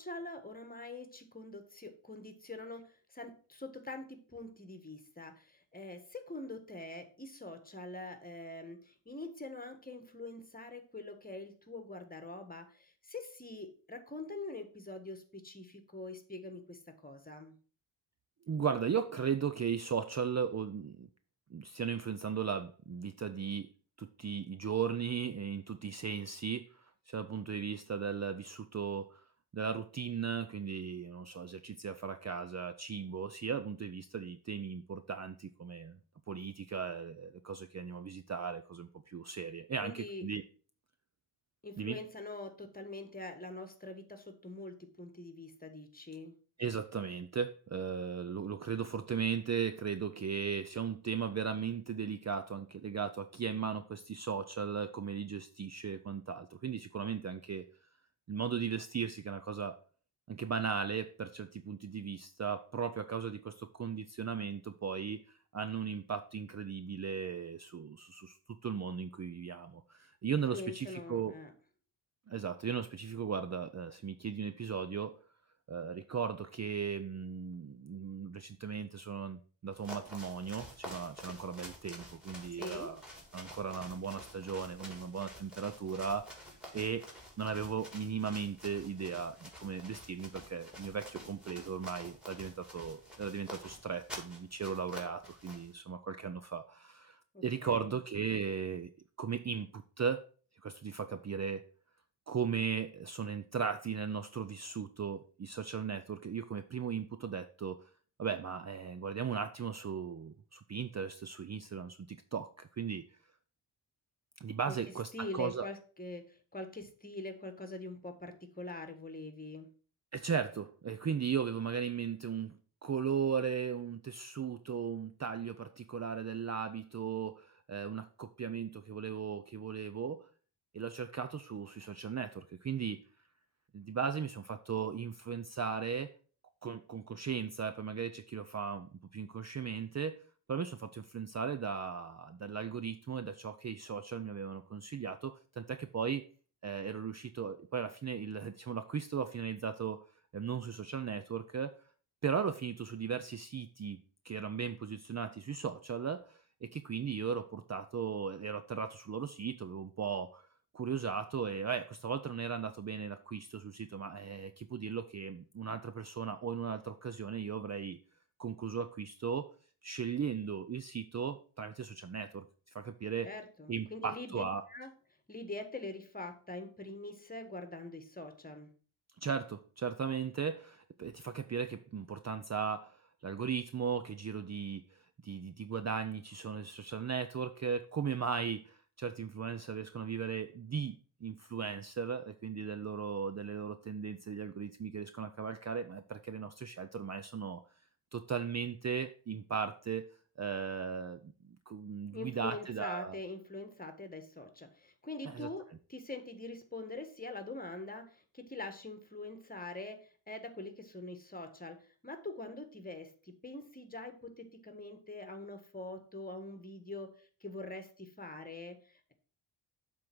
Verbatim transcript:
Social oramai ci condozio condizionano san sotto tanti punti di vista. Ehm, secondo te i social, ehm, iniziano anche a influenzare quello che è il tuo guardaroba? Se sì, raccontami un episodio specifico e spiegami questa cosa. Guarda, io credo che i social o mhmm, stiano influenzando la vita di tutti i giorni e in tutti i sensi, sia dal punto di vista del vissuto della routine, quindi non so, esercizi da fare a casa, cibo, sia dal punto di vista di temi importanti come la politica, e le cose che andiamo a visitare, cose un po' più serie. E anche Quindi quindi dimmi? influenzano totalmente a la nostra vita sotto molti punti di vista, dici? Esattamente, ehm, lo lo credo fortemente, credo che sia un tema veramente delicato, anche legato a chi ha in mano questi social, come li gestisce e quant'altro. Quindi sicuramente anche il modo di vestirsi, che è una cosa anche banale per certi punti di vista, proprio a causa di questo condizionamento poi hanno un impatto incredibile su su su su tutto il mondo in cui viviamo. Io nello Influenzano specifico eh. Esatto, io nello specifico guarda, ehm, se mi chiedi un episodio, ehm, ricordo che, mhmm, recentemente sono andato a un matrimonio, c'era c'era ancora bel tempo, quindi era Sì? ancora una una buona stagione, con una buona temperatura e non avevo minimamente idea di come vestirmi perché il mio vecchio completo ormai era diventato era diventato stretto, mi c'ero laureato, quindi insomma qualche anno fa. E Okay. ricordo che come input, e questo ti fa capire come sono entrati nel nostro vissuto i social network, io come primo input ho detto: "Vabbè, ma, ehm, guardiamo un attimo su su Pinterest, su Instagram, su TikTok". Quindi di base Qualche questa stile, cosa qualche qualche stile, qualcosa di un po' particolare volevi? eh certo, e quindi io avevo magari in mente un colore, un tessuto, un taglio particolare dell'abito, ehm, un accoppiamento che volevo che volevo e l'ho cercato su sui social network. Quindi di base mi son fatto influenzare con con coscienza, eh, poi magari c'è chi lo fa un po' più inconsciamente, però mi son fatto influenzare da dall'algoritmo e da ciò che i social mi avevano consigliato, tant'è che poi, ehm, ero riuscito poi alla fine il diciamo l'acquisto l'ho finalizzato, ehm, non sui social network, però ero finito su diversi siti che eran ben posizionati sui social e che quindi io ero portato ero atterrato sul loro sito, avevo un po' curiosato e vabbè, questa volta non era andato bene l'acquisto sul sito, ma, ehm, chi può dirlo che un'altra persona o in un'altra occasione io avrei concluso l'acquisto scegliendo il sito tramite social network. Ti fa capire che Certo, quindi impatto l'idea ha. l'idea te l'eri fatta in primis guardando i social. Certo, certamente, e ti fa capire che importanza ha l'algoritmo, che giro di di di di guadagni ci sono sui social network, come mai certi influencer riescono a vivere di influencer e quindi del loro delle loro tendenze, degli algoritmi che riescono a cavalcare, ma è perché le nostre scelte ormai sono totalmente in parte, ehm, con guidate da Influenzate influenzate dai social. Quindi eh, tu esattamente. ti senti di rispondere sì alla domanda che ti lasci influenzare, ehm, da quelli che sono i social. Ma tu quando ti vesti, pensi già ipoteticamente a una foto, a un video che vorresti fare?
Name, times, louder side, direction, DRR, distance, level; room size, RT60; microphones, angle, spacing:
voice 1, 0.0-17.6 39.8-40.2 41.6-46.3 70.5-71.5 82.5-82.9 97.3-97.9 114.7-114.8 115.1-119.7 173.2-174.4 174.7-174.9 175.3-178.7 202.1-210.0 210.3-219.1, left 2 dB, 20° left, 7 dB, 1.5 m, -44 dB
voice 2, 18.5-21.1 21.5-23.7 24.0-29.2 29.5-36.0 36.3-40.4 41.8-42.0 46.6-57.7 58.3-59.8 60.3-65.2 65.5-71.3 72.3-75.1 75.7-83.0 83.3-87.1 87.4-98.9 99.2-100.3 100.6-101.6 102.3-107.8 108.2-113.0 114.4-115.7 120.1-130.3 130.7-133.0 133.7-136.1 136.6-140.2 140.5-146.2 146.6-150.0 150.3-151.8 152.2-154.0 154.2-160.5 160.7-168.0 168.4-169.5 169.8-172.5 172.7-173.3 173.7-174.6 179.2-197.6 198.1-200.1 200.4-203.2 205.2-205.5, right 7 dB, 35° right, 10 dB, 0.5 m, -37 dB
sound 1, 79.7-95.7, equal, ahead, 2.8 m, -49 dB
7.7 x 3.7 x 6.0 m, 0.40 s
cardioid pair, 75°, 48 cm